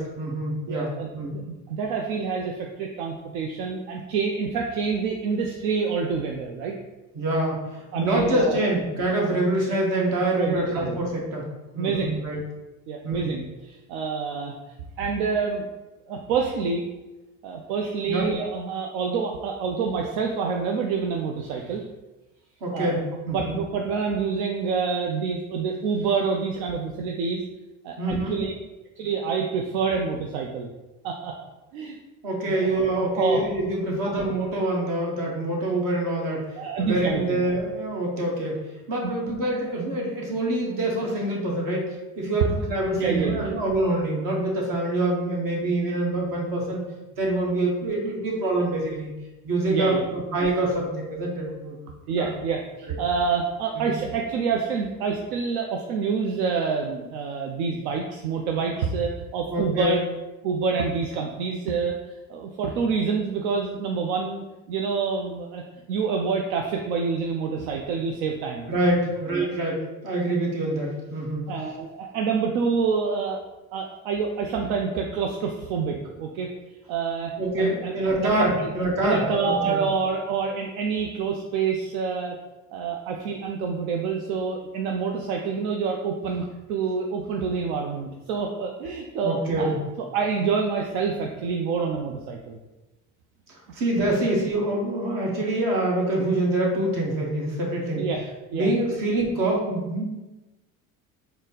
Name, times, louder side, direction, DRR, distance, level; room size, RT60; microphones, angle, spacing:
voice 1, 0.0-1.3 7.1-11.5 11.7-12.4 13.0-13.3 18.1-18.3 22.6-23.0 23.3-23.5 28.0-28.4 32.2-36.4 36.8-38.6 38.9-46.8 47.2-49.1 49.4-52.3 53.7-53.9 59.5-59.9 68.7-71.5 77.4-79.8 89.2-89.8 93.7-98.0 98.5-100.0, right 1 dB, 50° right, -2 dB, 1.4 m, -25 dB
voice 2, 0.7-6.8 7.9-8.6 10.3-11.0 11.8-12.1 12.9-14.6 15.0-15.7 16.1-16.8 17.4-21.8 22.7-23.0 23.3-27.4 27.8-28.5 29.0-30.7 31.0-31.3 31.7-32.0 32.5-32.7 33.2-33.4 36.6-37.4 39.0-39.1 42.9-43.5 49.7-50.0 52.1-60.0 60.4-62.0 62.3-65.6 65.9-68.7 71.5-73.4 73.7-76.5 76.9-77.3 77.6-78.7 79.0-82.4 82.7-89.7 90.0-92.6 98.0-98.2 98.5-98.7, right 5 dB, 75° right, 1 dB, 0.5 m, -27 dB
4.0 x 2.1 x 3.9 m, 1.1 s
hypercardioid pair, 70°, 43 cm